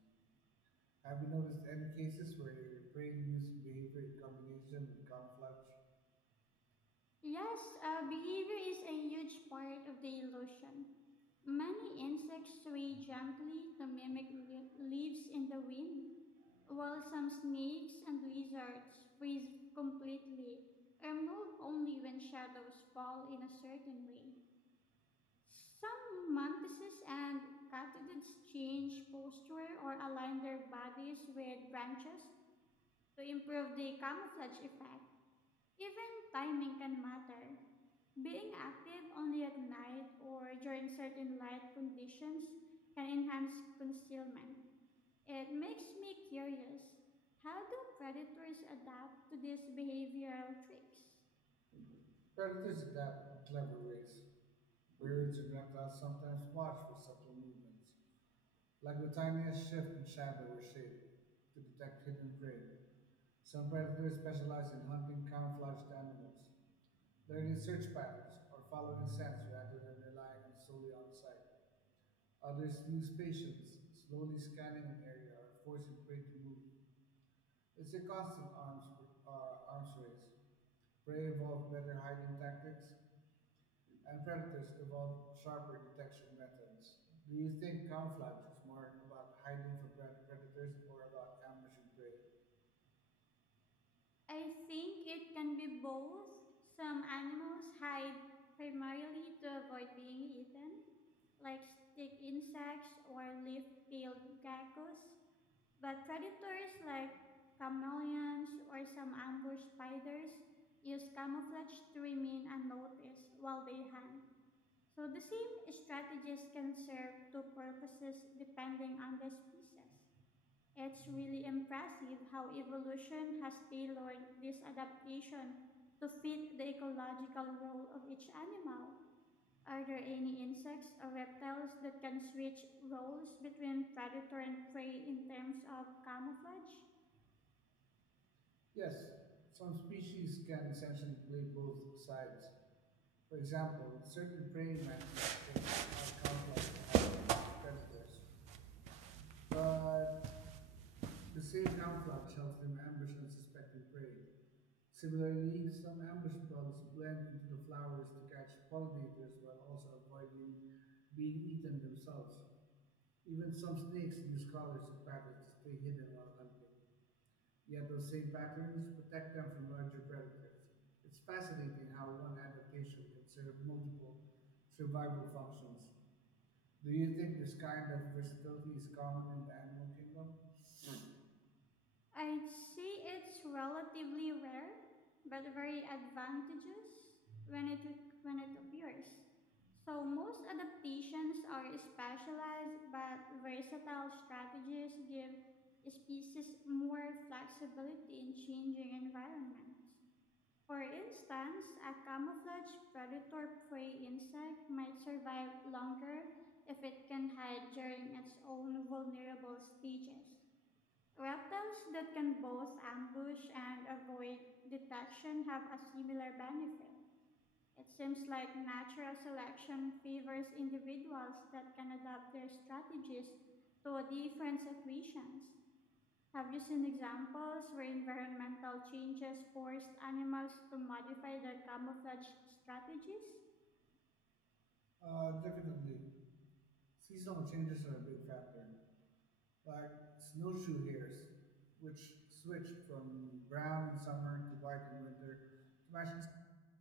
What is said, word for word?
Have you noticed any cases where your brain used behavior in combination with camouflage? Yes, uh, behavior is a huge part of the illusion. Many insects sway gently to mimic le- leaves in the wind, while some snakes and lizards freeze completely or move only when shadows fall in a certain way. Some mantises and katydids change posture or align their bodies with branches to improve the camouflage effect. Even timing can matter. Being active only at night or during certain light conditions can enhance concealment. It makes me curious. How do predators adapt to these behavioral tricks? Predators adapt in clever ways. Birds and reptiles sometimes watch for subtle movements, like the tiniest shift in shadow or shape, to detect hidden prey. Some predators specialize in hunting camouflaged animals, learning search patterns or following scents rather than relying solely on sight. Others use patience, slowly scanning an area or forcing prey to move. It's a constant arms, uh, arms race. Prey evolve better hiding tactics, and predators evolve sharper detection methods. Do you think camouflage is more about hiding from pred- predators or about ambushing prey? I think it can be both. Some animals hide primarily to avoid being eaten, like stick insects or leaf-tailed geckos. But predators like chameleons or some ambush spiders use camouflage to remain unnoticed while they hunt. So the same strategies can serve two purposes depending on the species. It's really impressive how evolution has tailored this adaptation to fit the ecological role of each animal. Are there any insects or reptiles that can switch roles between predator and prey in terms of camouflage? Yes, some species can essentially play both sides. For example, certain praying mantises can out-camouflage other predators, but the same camouflage helps them ambush unsuspecting prey. Similarly, some ambush bugs blend into the flowers to catch pollinators while also avoiding being eaten themselves. Even some snakes use colors and patterns to stay hidden while hunting. Yet those same patterns protect them from larger predators. It's fascinating how one adaptation can serve multiple survival functions. Do you think this kind of versatility is common in the animal kingdom? I'd say it's relatively rare, but very advantageous when it when it appears. So most adaptations are specialized, but versatile strategies give species more flexibility in changing environments. For instance, a camouflage predator prey insect might survive longer if it can hide during its own vulnerable stages. Reptiles that can both ambush and avoid detection have a similar benefit. It seems like natural selection favors individuals that can adapt their strategies to different situations. Have you seen examples where environmental changes forced animals to modify their camouflage strategies? Uh, definitely. Seasonal changes are a big factor. Like snowshoe hares, which switch from brown in summer to white in winter to match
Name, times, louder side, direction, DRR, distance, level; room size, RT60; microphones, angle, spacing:
voice 1, 1.0-5.6 50.7-50.8 51.7-52.0 52.4-54.2 55.0-57.8 58.8-61.0 61.6-62.7 63.5-66.3 67.3-71.4 72.4-76.6 77.8-80.2 81.1-82.9 83.9-92.2 121.0-121.2 138.7-139.1 139.5-142.5 143.3-148.2 149.5-150.3 151.3-154.2 154.9-160.6 161.1-162.4 163.3-165.4 165.6-166.5 167.7-170.5 171.0-174.1 174.7-175.9 176.8-180.3 180.6-181.1 187.3-187.5 235.0-236.0 237.1-238.7 239.6-239.9 240.2-241.2 241.8-245.4 245.9-246.3, right 4 dB, 70° right, 7 dB, 0.9 m, -46 dB
voice 2, 7.2-10.9 11.4-16.0 16.7-20.6 21.0-24.3 25.5-32.3 33.2-35.0 35.8-37.6 38.2-42.5 43.0-44.6 45.3-46.9 47.4-51.2 94.3-96.4 96.8-98.2 98.6-100.8 101.4-103.6 103.9-105.1 105.8-107.1 107.6-110.4 110.8-114.2 115.0-119.9 120.8-125.5 126.0-128.9 129.6-136.8 182.1-184.8 185.2-187.2 187.5-187.9 188.2-189.2 189.9-195.4 195.8-199.8 200.7-206.3 206.7-210.4 211.2-216.9 217.8-223.3 223.8-225.5 226.3-233.4, left 2 dB, 10° left, 3 dB, 0.7 m, -47 dB
sound 1, 144.8-152.2, right 7 dB, 55° right, 0.5 m, -43 dB
9.4 x 4.6 x 4.8 m, 1.4 s
cardioid pair, 135°, 14 cm